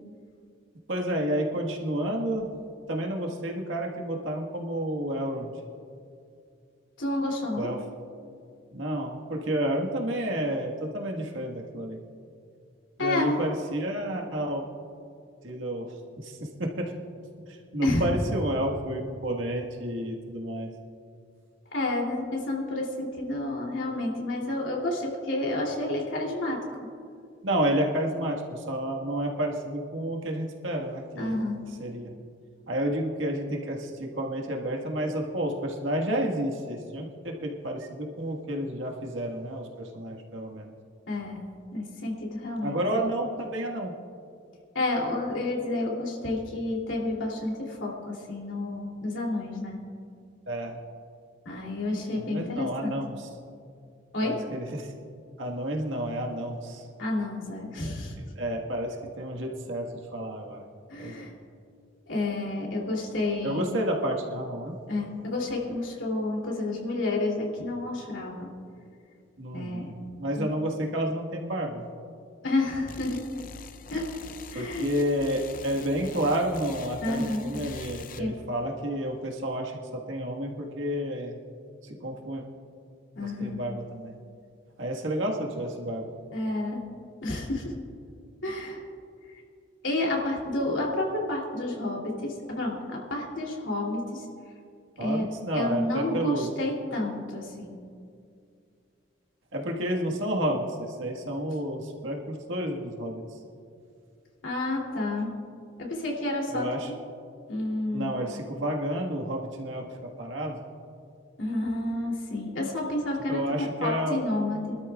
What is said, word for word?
Pois é, e aí continuando, também não gostei do cara que botaram como o Elrond. Tu não gostou, O não? Elfo. Não, porque o Elrond também é totalmente diferente daquilo ali. Aquilo ali É, parecia. Ah, entendeu? Não parecia um elfo imponente e tudo mais. é, pensando por esse sentido, realmente, mas eu, eu gostei porque eu achei ele carismático. Não, ele é carismático, só não é parecido com o que a gente espera, né? Que, que Aham. seria. Aí eu digo que a gente tem que assistir com a mente aberta, mas, pô, os personagens já existem. Eles tinham que ter feito parecido com o que eles já fizeram, né? Os personagens, pelo menos. É, nesse sentido, realmente. Agora o anão também é não. É, eu, eu ia dizer, eu gostei que teve bastante foco, assim, no, nos anões, né? É, Aí eu achei bem anões não, interessante. anãos. Parece que Oi? eles. Anões não, é anãos. Ah, não, Zé. É, parece que tem um jeito certo de falar agora. Pois é. É, eu Eu gostei, gostei da parte do anão, né? é, eu gostei que mostrou, inclusive, as mulheres aqui não mostrava. É, Uhum. Mas eu não gostei que elas não têm barba. Porque é bem claro, no, até no filme, aham. ele, ele fala que o pessoal acha que só tem homem porque se confunde. Elas têm Aham. barba também. Aí ia ser legal se eu tivesse barba. É. E a parte do, a própria parte dos hobbits, ah, pronto, a parte dos hobbits, é, Hobbits não, eu é não capeludo. gostei tanto, assim. É porque eles não são hobbits, esses aí são os precursores dos hobbits. Ah, tá. Eu pensei que era só Eu acho. tipo. Não, Hum, eles ficam vagando, o hobbit não é o que fica parado. ah, sim. Eu só pensava que era Eu tipo acho um que hobbit era. nômade.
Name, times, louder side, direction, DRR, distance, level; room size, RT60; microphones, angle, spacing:
voice 1, 0.9-2.5 2.9-5.5 7.5-7.8 8.7-12.0 13.0-14.6 15.4-15.9 16.2-16.7 17.5-20.7 27.4-31.4 31.8-32.1 32.7-40.7 42.6-43.9 50.5-50.8 52.1-53.3 54.2-54.9 55.4-56.9 57.8-57.9 58.4-60.6 61.0-61.3 63.4-64.8 69.4-71.8 74.5-81.4 81.8-82.4 83.2-84.2 84.8-86.1 95.0-96.5 99.5-103.4 106.5-106.9 107.9-110.6 113.3-114.2, right 1 dB, 80° right, 0 dB, 1.6 m, -30 dB
voice 2, 7.0-7.7 13.0-13.4 17.8-18.1 21.7-26.6 31.2-31.6 41.1-41.4 41.7-42.8 44.7-49.8 51.4-52.9 54.1-54.4 57.0-58.1 60.9-61.3 62.1-63.8 64.9-68.5 69.5-69.9 70.3-70.5 72.4-73.2 73.9-74.1 74.5-74.9 77.0-77.5 78.2-78.3 83.1-83.6 86.3-86.8 87.2-87.7 88.4-88.8 89.3-89.4 89.8-94.2 95.0-95.3 95.5-97.7 104.4-105.3 105.8-107.0 107.5-108.2 111.4-114.8, left 2 dB, 85° left, -2 dB, 2.8 m, -30 dB
sound 1, 72.9-78.2, left 5 dB, 45° left, 0.5 m, -44 dB
24.5 x 12.5 x 2.4 m, 2.4 s
head